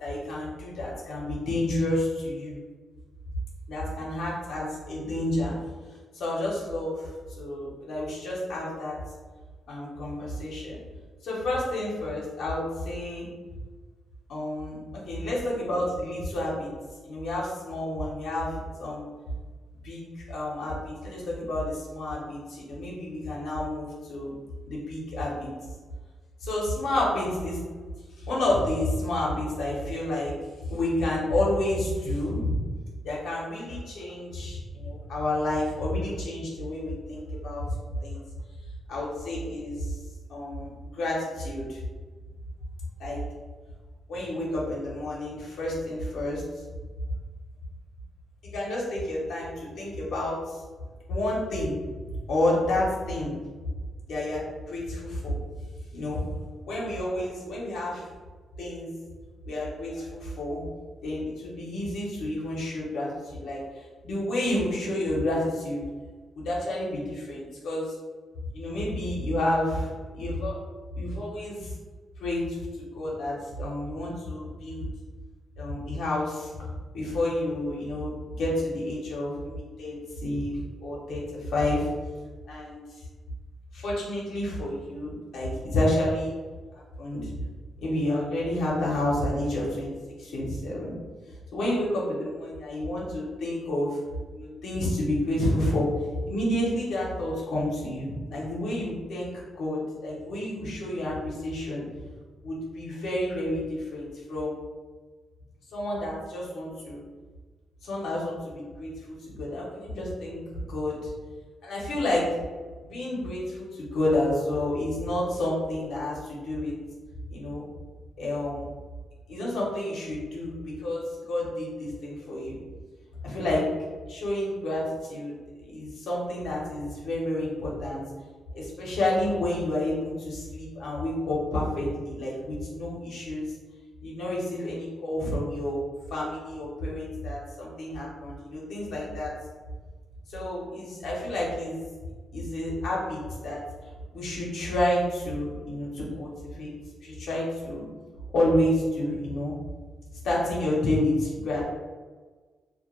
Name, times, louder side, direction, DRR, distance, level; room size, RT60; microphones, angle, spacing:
voice 1, 0.0-2.5 3.7-5.5 6.1-7.1 7.4-9.0 9.7-10.8 11.2-13.3 14.3-16.7 17.0-19.0 19.8-24.3 24.7-25.5 26.4-27.6 28.2-30.4 30.7-32.6 33.0-37.7 38.0-38.2 38.9-40.0 40.3-41.8 43.0-43.2 44.1-46.4 48.4-50.6 51.1-51.8 52.3-53.3 54.1-54.4 54.7-55.4 55.9-56.2 56.6-58.0 58.6-58.9 59.4-60.6 61.0-65.8 66.4-68.0 68.5-70.6 71.0-71.7 72.2-72.7 72.9-74.9 75.6-76.6 76.9-78.1 78.4-81.9 82.5-83.0 83.7-86.3 87.0-87.3 87.8-89.9 90.2-90.9 91.5-94.0 94.3-95.9 96.3-99.3 99.5-101.8 102.4-104.6 105.7-107.0 107.8-110.4 110.7-111.1 111.6-112.3 112.8-116.7 117.3-117.6 118.2-118.7 119.3-122.6 123.2-123.6 124.1-125.3 125.6-128.0 128.5-133.5 134.0-135.8 136.1-139.3 140.3-141.8 142.3-143.6 144.1-146.7 147.0-147.9 148.3-149.5 150.2-151.6, left 1 dB, 70° left, -4 dB, 0.5 m, -30 dB
2.1 x 2.1 x 2.9 m, 1.4 s
wide cardioid pair, 175°, 0 cm